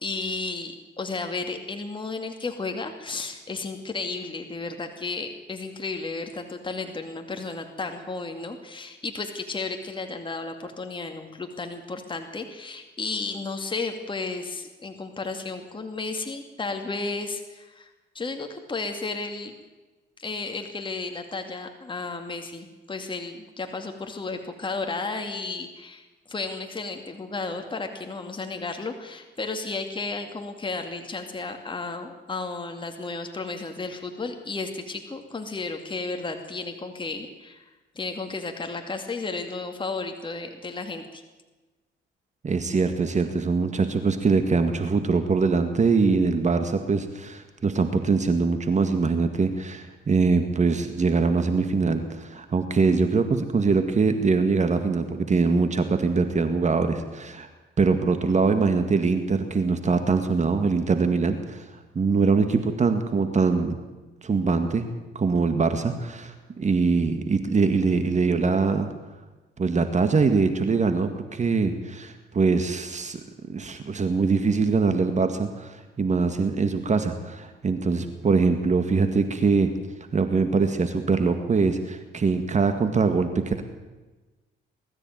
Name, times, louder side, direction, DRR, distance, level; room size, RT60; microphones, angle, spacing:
voice 1, 0.0-17.9 18.1-19.5 20.2-37.6 38.0-41.2, left 3 dB, 25° left, 5 dB, 2.4 m, -33 dB
voice 2, 42.4-57.5 57.8-61.6 62.0-63.8 64.2-64.9 65.2-68.9 69.6-73.2 73.5-79.7 80.1-83.6, right 4 dB, 35° right, 7 dB, 2.0 m, -23 dB
21.0 x 13.5 x 9.4 m, 1.2 s
cardioid pair, 90°, 20 cm